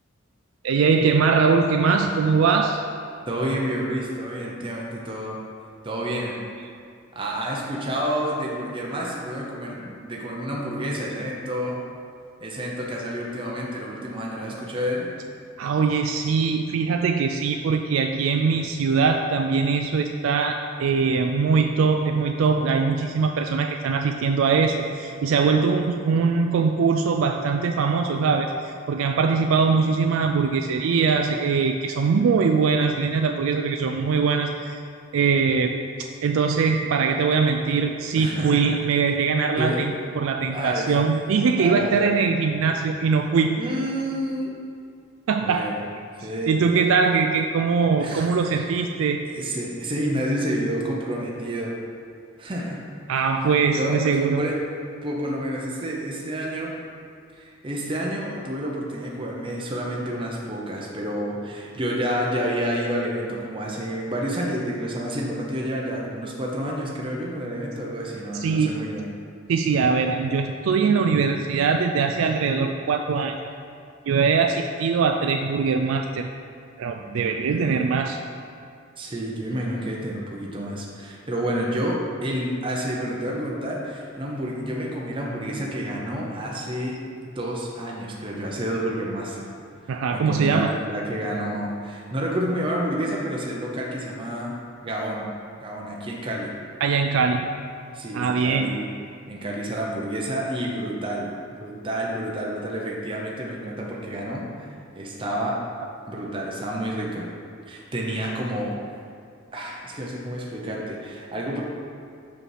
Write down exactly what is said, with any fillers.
Ey, ey, ¿qué más, Raúl? ¿Qué más? ¿Cómo vas? Todo bien, viejo Luis, todo bien, últimamente todo, todo bien. ¿Ha- ¿Has escuchado de Burger Master, de comer, de comer una hamburguesa, ese evento, ese evento que ha salido últimamente, los últimos años? ¿Has escuchado de él? Ah, oye, sí, fíjate que sí, porque aquí en mi ciudad también eso está eh, muy top, es muy top. Hay muchísimas personas que están asistiendo a eso y se ha vuelto un, un concurso bastante famoso, ¿sabes? Porque han participado muchísimas hamburgueserías eh, que son muy buenas, líneas de hamburguesas que son muy buenas. Eh, entonces, ¿para qué te voy a mentir? Sí fui, me dejé ganar la ten- Dije, por la ay, tentación. Dije que iba a estar en ay. el gimnasio y no fui. Mm, bueno, ¿Y tú qué sí. tal? ¿Qué, qué- cómo, cómo lo sentiste? Ese, ese gimnasio se vio comprometido. Ah, pues de No, pues por, seguro. e- por, por lo menos este, este año. Este año tuve la oportunidad de comerme solamente unas pocas, pero yo ya, ya había ido al evento como hace varios años, desde que lo estaba haciendo. ¿Cuánto ya llevan? Ya como unos cuatro años, creo yo, con el evento, algo así, no, no sé muy Sí, bien. sí, sí, a ver, yo estoy en la universidad desde hace alrededor cuatro años. Yo he asistido a tres Burger Master, pero debería tener más. Sí, yo imagino que debe tener un poquito más. Pero bueno, yo el, hace, bueno, te voy a contar, una hamburg- yo me comí la hamburguesa que ganó hace dos años, creo yo, hace dos Burger Master. Ajá, Me ¿cómo se comí llama? la, la que ganó. No recuerdo cómo se llama la hamburguesa, pero es el local que se llama Gaón. Gaón, aquí en Cali. Allá en Cali. Sí, Ah, en bien. Cali. En Cali está la hamburguesa y brutal. Brutal, brutal, brutal. Efectivamente me encanta porque ganó. Estaba brutal, estaba muy rica. Tenía como. ah, Es que no sé cómo explicarte. Algo.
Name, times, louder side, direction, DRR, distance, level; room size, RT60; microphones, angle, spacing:
voice 1, 0.6-2.9 15.6-34.8 35.1-43.6 45.3-45.9 46.2-49.2 53.1-54.5 68.3-68.7 69.5-73.3 74.1-76.3 76.8-78.2 89.9-90.8 96.8-97.5 98.1-98.7, right 5 dB, 75° right, 5 dB, 0.3 m, -22 dB
voice 2, 3.3-5.4 5.8-6.4 7.1-11.8 12.4-15.1 38.2-38.6 39.6-39.8 40.5-40.9 41.6-42.2 43.6-44.5 45.4-45.8 46.2-46.5 48.0-48.6 49.3-51.8 52.4-52.9 53.7-54.0 54.4-54.6 55.0-56.8 57.3-69.1 77.0-77.2 77.5-77.6 79.0-87.0 87.4-89.5 90.1-95.3 95.6-96.5 97.9-98.9 99.3-105.6 106.1-107.3 107.7-108.8 109.5-111.6, equal, 25° right, -3 dB, 0.7 m, -29 dB
5.7 x 5.4 x 4.8 m, 2.4 s
head